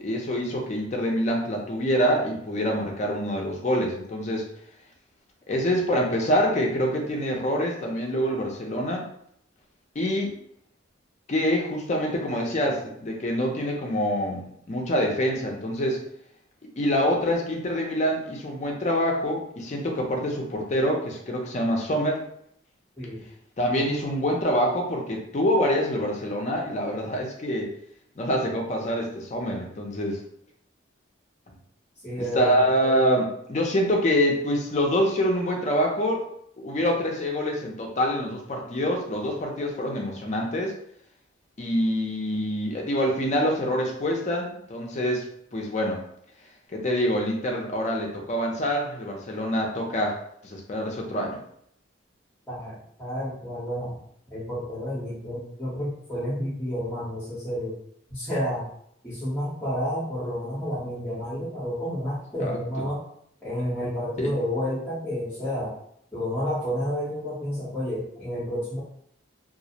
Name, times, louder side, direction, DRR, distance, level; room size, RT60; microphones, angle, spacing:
voice 1, 0.0-4.5 5.5-9.1 10.0-10.3 11.3-16.0 16.8-22.2 23.6-27.7 28.2-30.2 32.3-36.2 36.6-40.7 41.6-45.2 45.5-46.0 46.7-50.2 50.4-51.4 62.4-62.6 64.2-64.3, equal, 35° left, 0 dB, 0.4 m, -25 dB
voice 2, 32.0-33.0 52.5-54.0 54.3-57.8 58.1-58.7 59.0-63.0 63.4-65.8 66.1-68.8, equal, 10° left, -11 dB, 0.8 m, -30 dB
2.4 x 2.0 x 2.7 m, 0.69 s
head